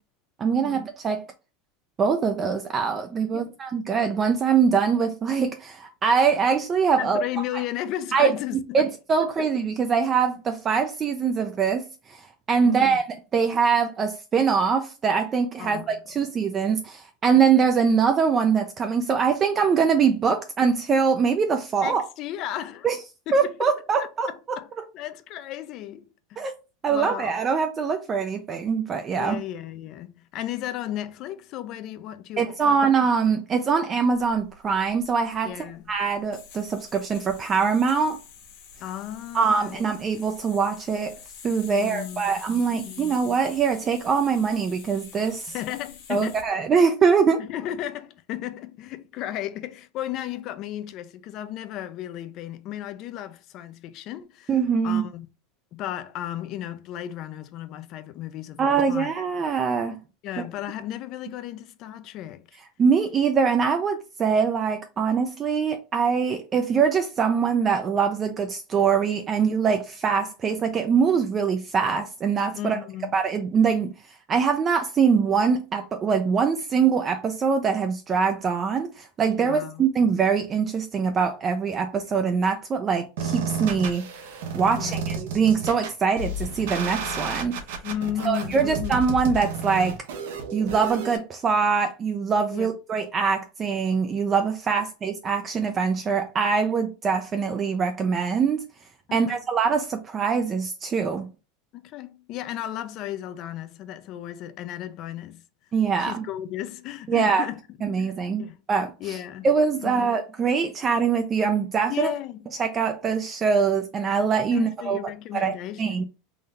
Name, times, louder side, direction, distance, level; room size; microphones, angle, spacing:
voice 1, 0.4-1.3 2.0-7.2 8.1-8.3 8.7-12.2 12.5-13.0 13.3-22.0 22.8-23.0 23.3-24.3 26.4-26.5 26.8-29.4 32.4-35.5 35.9-38.2 39.3-41.2 41.4-45.6 46.1-47.4 54.5-55.1 58.6-60.0 62.8-72.8 73.1-73.9 74.3-84.0 84.5-87.5 88.2-89.9 90.5-98.6 99.1-101.3 105.7-106.3 107.1-107.5 107.8-109.2 109.4-112.1 112.6-115.0 115.3-116.0, right 6 dB, 20° right, 0.4 m, -23 dB
voice 2, 7.0-8.9 9.2-9.3 12.6-13.0 15.6-16.0 21.8-22.9 23.3-23.6 24.0-26.5 26.9-27.3 29.1-32.8 35.4-35.9 38.8-39.9 41.7-42.4 42.8-43.2 45.5-46.4 47.4-54.6 54.8-55.3 55.7-59.1 60.2-62.4 72.6-73.2 79.4-79.8 84.7-85.0 87.8-89.0 92.5-92.7 99.1-99.4 101.7-105.4 106.0-107.6 108.0-108.1 108.4-108.6 109.0-109.5 109.8-110.1 111.9-112.5 114.5-116.1, left 12 dB, 40° left, 0.5 m, -34 dB
sound 1, 34.1-46.5, left 7 dB, 60° left, 1.5 m, -47 dB
sound 2, 83.2-91.2, right 4 dB, 80° right, 0.9 m, -32 dB
3.8 x 2.6 x 3.3 m
supercardioid pair, 155°, 0 cm